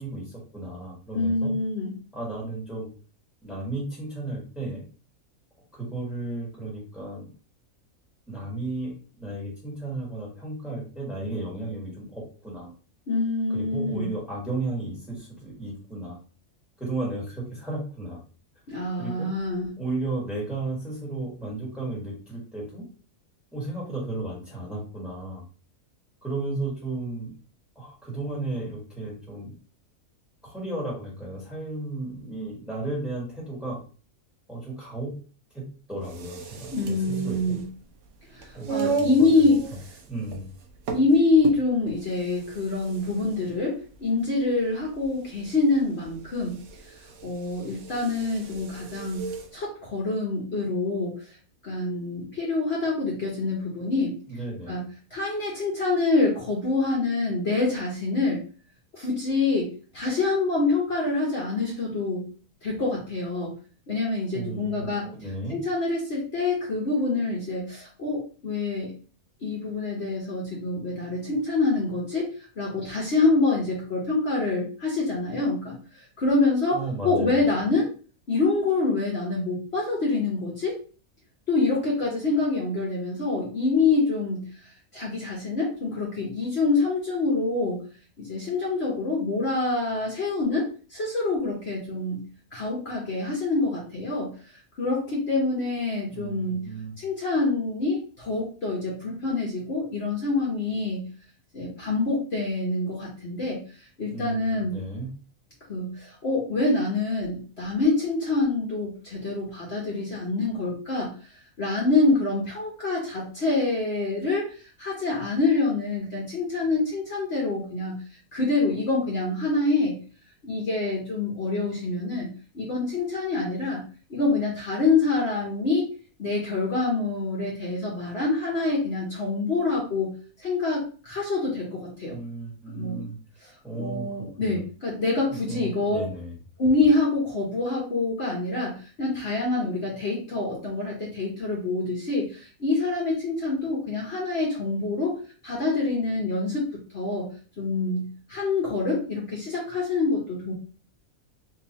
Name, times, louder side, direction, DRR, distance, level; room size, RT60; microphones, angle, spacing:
voice 1, 0.0-1.5 2.1-2.9 3.4-4.8 5.7-7.3 8.3-12.7 13.5-16.2 16.8-18.2 19.0-19.3 19.8-22.8 23.5-25.4 26.2-27.3 27.7-29.5 30.4-33.8 34.5-35.1 35.5-35.6 35.9-37.6 38.5-39.5 40.1-40.5 54.3-54.8 64.3-65.6 76.7-77.4 96.1-96.9 104.1-105.1 132.0-133.2 133.6-134.6 135.3-136.3, right 2 dB, ahead, -4 dB, 1.6 m, -34 dB
voice 2, 1.1-1.9 13.1-14.1 18.7-19.8 36.7-37.6 38.3-39.6 40.9-47.0 47.2-51.2 51.6-54.2 54.7-58.4 58.9-62.3 62.6-63.6 63.9-65.1 65.5-68.9 69.4-77.9 78.3-80.8 81.5-84.5 84.9-87.9 88.2-92.2 92.5-94.3 94.8-96.7 97.0-101.1 101.5-103.6 104.0-104.8 105.7-111.1 111.6-118.0 118.3-120.0 120.4-123.8 124.1-125.9 126.2-132.2 132.7-133.1 133.4-136.1 136.6-145.2 145.4-150.5, left 3 dB, 50° left, -4 dB, 1.2 m, -26 dB
sound 1, 36.0-49.6, right 5 dB, 65° right, 0.9 m, -36 dB
3.7 x 3.0 x 2.9 m, 0.38 s
omnidirectional pair, 1.5 m